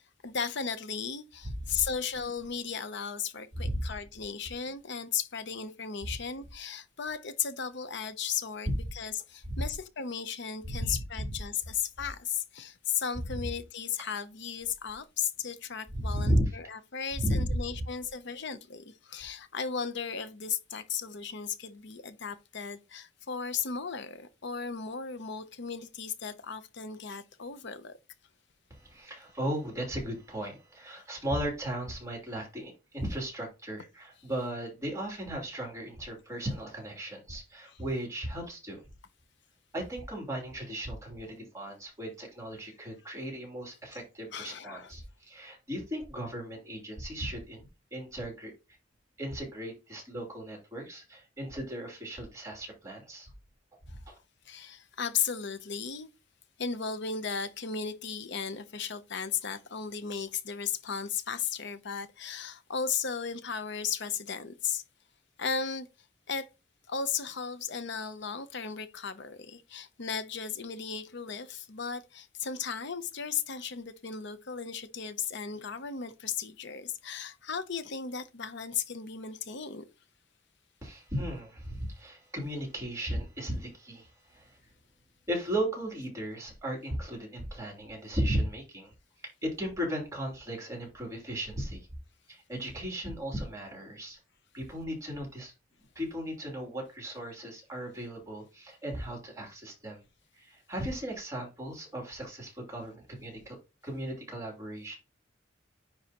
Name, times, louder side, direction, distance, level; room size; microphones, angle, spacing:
voice 1, 0.2-27.9 44.3-44.9 54.5-56.1 56.6-64.8 65.4-65.9 66.3-66.5 66.9-79.8, left 6 dB, 65° left, 0.8 m, -35 dB
voice 2, 10.6-11.4 13.3-13.5 15.9-16.6 17.2-17.5 28.7-38.8 39.7-47.7 47.9-48.5 49.2-53.3 53.9-54.2 80.8-84.6 85.3-88.9 89.4-91.9 92.3-94.2 94.5-95.5 95.9-100.0 100.3-103.6 103.8-105.0, right 1 dB, 15° right, 3.0 m, -36 dB
9.6 x 3.7 x 3.0 m
head